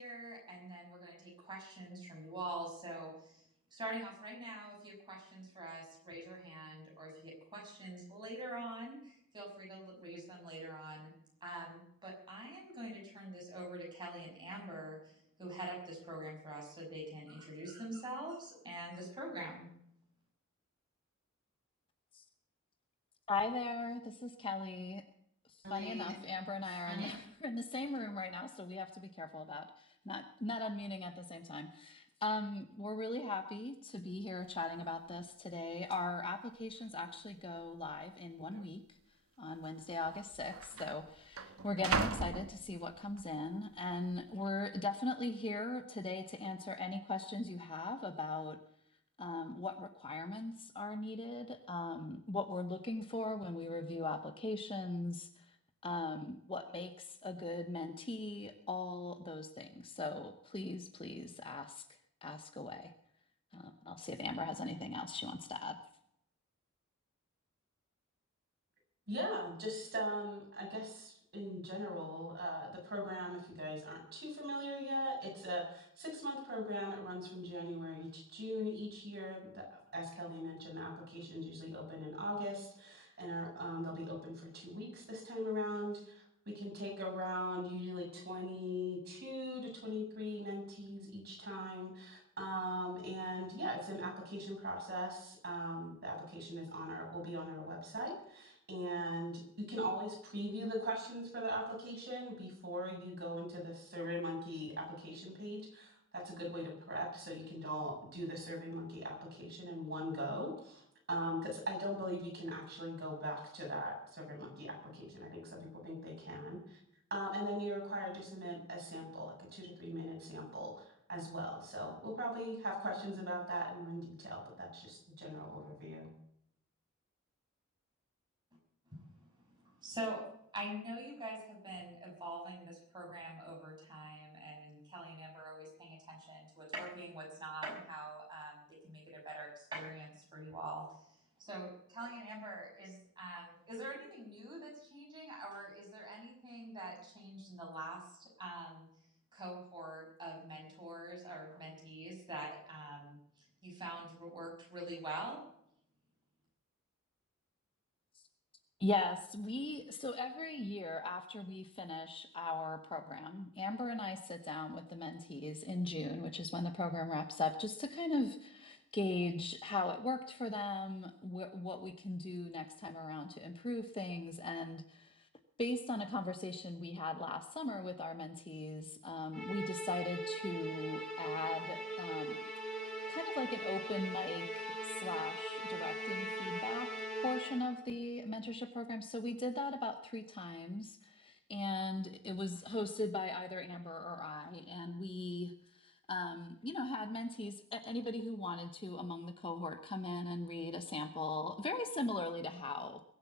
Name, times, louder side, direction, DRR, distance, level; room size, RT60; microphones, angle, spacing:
voice 1, 0.0-3.4 3.7-11.1 11.4-19.7 128.9-129.0 129.5-130.3 130.5-148.9 149.3-155.4, right 1 dB, 20° right, -1 dB, 6.2 m, -46 dB
voice 2, 23.3-25.0 25.5-38.8 39.4-48.6 49.2-55.4 55.8-61.8 62.2-62.9 63.5-65.8 158.8-175.3 175.6-182.4 182.8-203.0, left 2 dB, 25° left, 8 dB, 0.9 m, -40 dB
voice 3, 25.6-26.1 26.9-27.2 69.1-116.8 117.1-126.1, equal, 45° right, 0 dB, 7.3 m, -41 dB
sound 1, 34.4-34.5 34.8-35.2 35.9-36.0 36.8-37.3 37.5-37.7 38.5-38.7 39.7-39.8 40.0-43.2 43.7-44.1, right 4 dB, 90° right, 1.3 m, -39 dB
Musical instrument, 179.3-187.9, right 1 dB, 5° left, 3.0 m, -41 dB
22.5 x 7.8 x 7.0 m, 0.70 s
head